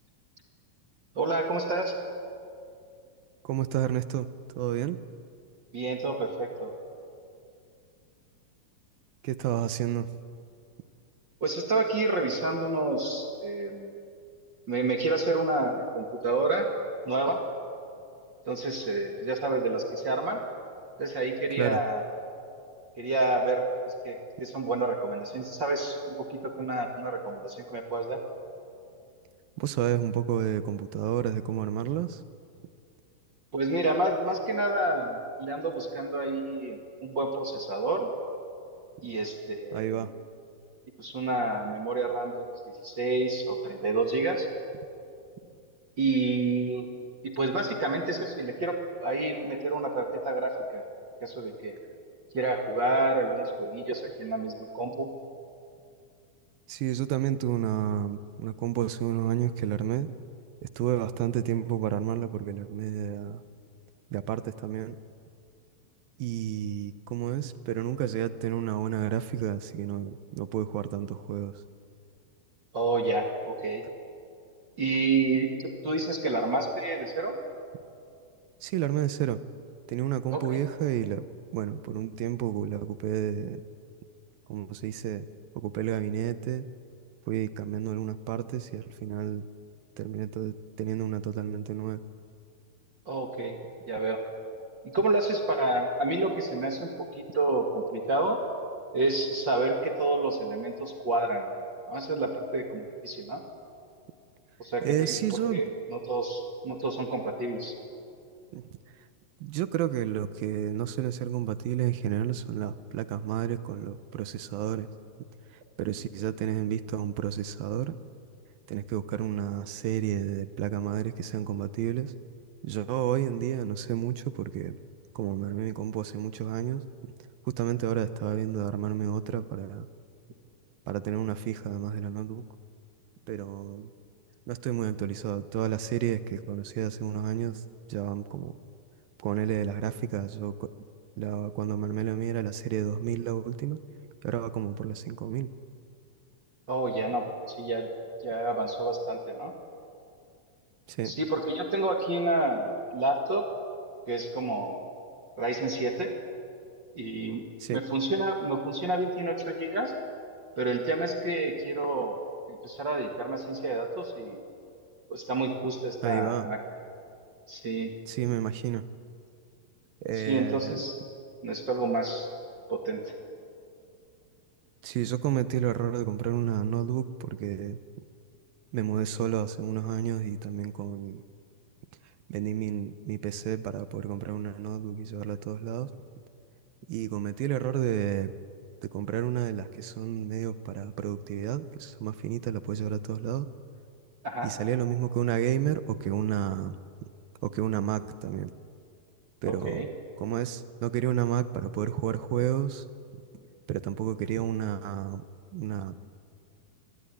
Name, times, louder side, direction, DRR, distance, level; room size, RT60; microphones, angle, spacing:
voice 1, 1.2-1.9 5.7-6.7 11.4-13.9 14.7-16.7 17.1-17.4 18.4-20.4 21.0-22.0 23.0-23.6 24.0-28.2 33.5-38.1 39.0-39.9 41.0-42.5 42.8-44.5 46.0-46.9 47.2-50.8 51.2-51.7 52.3-55.1 72.7-73.8 74.8-77.4 80.3-80.6 93.1-93.6 93.9-94.2 94.9-98.4 98.9-101.5 101.9-103.4 104.6-105.1 105.5-107.7 146.7-147.9 148.2-149.5 151.0-153.4 154.1-154.9 155.4-156.1 157.0-157.4 157.7-159.9 160.6-162.2 162.5-164.4 165.1-166.6 167.5-167.9 170.2-171.0 171.4-172.3 172.7-173.0 194.2-194.5 199.5-199.9, right 2 dB, 40° right, 2 dB, 2.0 m, -29 dB
voice 2, 3.4-4.3 4.6-5.0 9.2-10.1 21.6-21.8 29.6-32.2 39.7-40.1 56.7-60.1 60.6-63.4 64.1-65.0 66.2-71.6 78.6-79.4 79.9-81.2 81.5-83.6 84.5-85.3 85.6-86.7 87.3-89.5 90.0-92.0 104.8-105.6 108.5-108.8 109.4-114.9 115.8-117.9 118.7-122.1 122.6-124.8 125.2-127.1 127.5-129.9 130.9-132.4 133.3-133.9 134.5-137.6 137.9-138.5 139.2-140.7 141.2-143.8 144.2-145.5 150.9-151.1 157.6-157.8 166.0-166.5 168.1-168.9 170.0-170.8 174.8-177.8 178.7-181.2 182.3-185.9 186.9-188.3 188.8-193.5 194.4-196.8 197.0-197.1 197.4-198.5 199.4-199.9 200.2-202.9 203.1-203.2 203.7-205.2 205.5-206.1, right 11 dB, 75° right, 13 dB, 2.6 m, -31 dB
28.0 x 21.5 x 9.9 m, 2.4 s
omnidirectional pair, 4.3 m